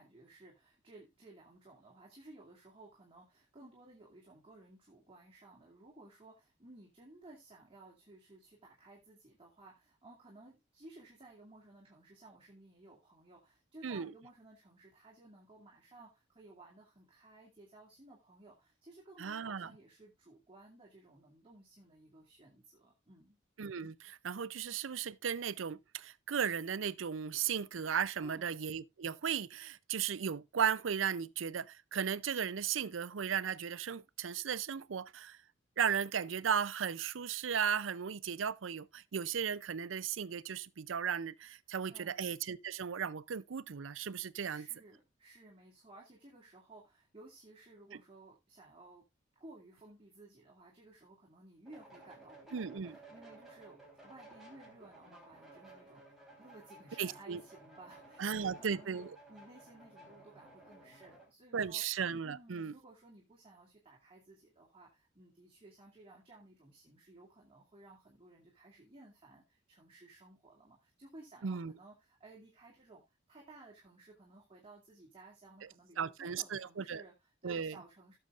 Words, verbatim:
感觉是这这两种的话，其实有的时候可能更多的有一种个人主观上的。如果说你真的想要去是去打开自己的话，嗯，可能即使是在一个陌生的城市，像我身边也有朋友，就在一个嗯。陌生的城市，他就能够马上可以玩得很开，结交新的朋友。其实更多好像啊。也是主观的这种能动性的一个选择，嗯。嗯，然后就是是不是跟那种个人的那种性格啊什么的，嗯。也也会就是有关，会让你觉得可能这个人的性格会让他觉得生城市的生活让人感觉到很舒适啊，很容易结交朋友。有些人可能的性格就是比较让人才会觉得，对。哎，城市的生活让我更孤独了，是不是这样子？是，是，没错。而且这个时候，尤其是如果嗯。说想要过于封闭自己的话，这个时候可能你越会感到孤独。嗯嗯。因为就是外边越热闹，你好像真的那种落井式的爱内心，情吧，啊，可能对对。你你内心那种孤独感会更甚。所以更说，深了，嗯，如嗯。果说你不想要去打开自己的话，嗯，的确像这样这样的一种形式，有可能会让很多人就开始厌烦城市生活了嘛。就会想要可嗯。能，哎，离开这种太大的城市，可能回到自己家乡的对，可能比较小城市中等城或者市，对，对。小城市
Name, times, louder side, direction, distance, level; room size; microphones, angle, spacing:
voice 1, 0.0-23.4 28.2-28.5 41.9-42.2 44.4-49.1 49.4-61.8 62.2-78.1, right 2 dB, 30° right, 2.5 m, -57 dB
voice 2, 19.2-19.7 23.6-35.4 35.8-44.7 52.5-53.0 57.0-57.4 58.2-59.1 61.5-62.7 71.4-71.7 76.0-77.0 77.4-77.8, right 7 dB, 85° right, 0.5 m, -36 dB
Scratchy Guitar Sample, 51.6-61.3, right 1 dB, ahead, 3.8 m, -56 dB
17.0 x 6.8 x 2.5 m
head